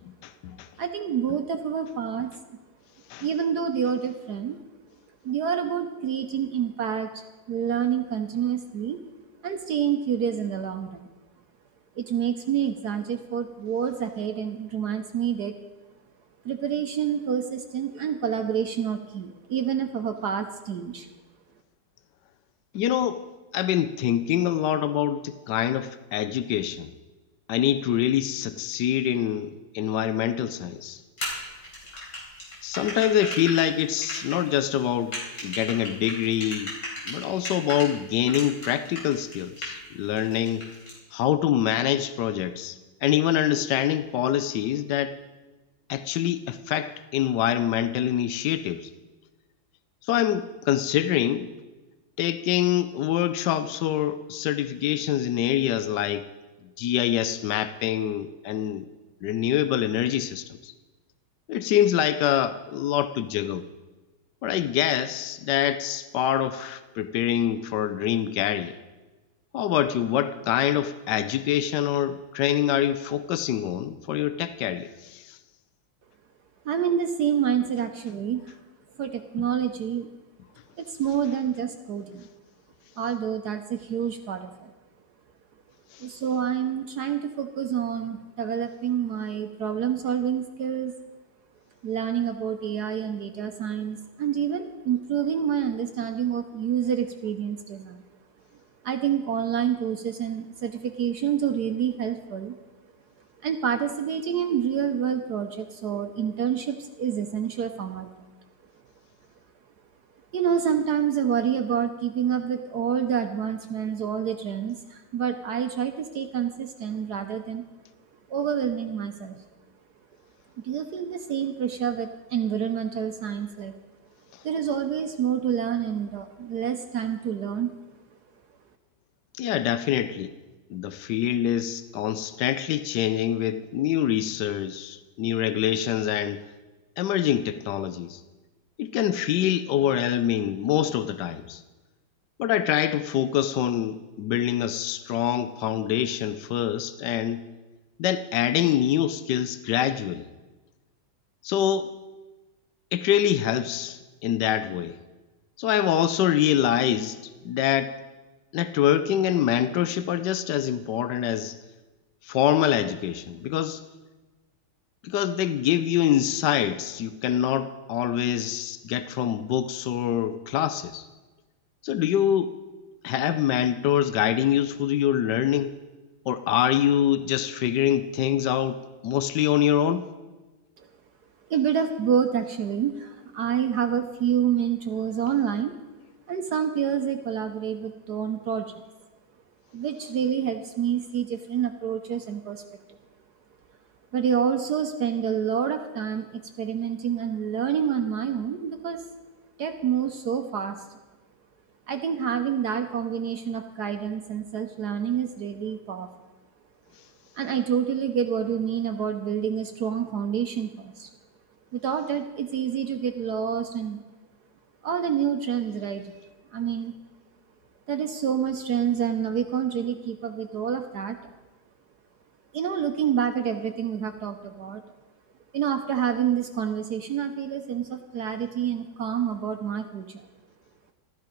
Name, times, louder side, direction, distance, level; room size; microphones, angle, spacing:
voice 1, 0.0-0.7 3.1-3.3 22.7-23.3 23.5-26.9 27.5-31.0 32.6-35.2 35.4-36.7 37.1-40.7 41.1-45.2 45.9-48.9 50.0-51.5 52.2-56.3 56.8-58.9 59.2-60.7 61.5-63.6 64.4-68.8 69.5-75.4 85.9-86.1 124.3-124.4 129.4-130.3 130.7-136.4 137.0-138.2 138.8-141.6 142.4-147.4 148.0-150.2 151.4-151.9 152.9-155.0 155.6-158.0 158.5-161.6 162.2-163.8 165.0-171.1 171.8-172.6 173.0-175.8 176.3-180.1, left 11 dB, 70° left, 1.1 m, -25 dB
voice 2, 0.8-2.6 3.2-4.6 5.2-9.0 9.4-11.1 12.0-15.5 16.4-21.1 76.6-78.4 79.0-80.1 80.8-82.3 83.0-84.7 86.0-90.9 91.8-98.0 98.8-102.5 103.4-108.1 110.3-117.6 118.3-119.4 120.6-123.7 124.4-127.7 180.8-180.9 181.5-185.7 186.3-188.7 189.7-192.6 194.1-199.0 199.6-200.8 201.9-206.1 207.4-211.1 211.7-214.0 214.8-216.2 216.5-216.9 217.9-221.3 222.5-224.8 225.5-230.2, right 8 dB, 60° right, 1.2 m, -28 dB
sound 1, 31.2-37.9 38.3-39.9 40.2-40.9, left 1 dB, 50° left, 4.8 m, -35 dB
15.5 x 13.5 x 5.1 m
omnidirectional pair, 2.3 m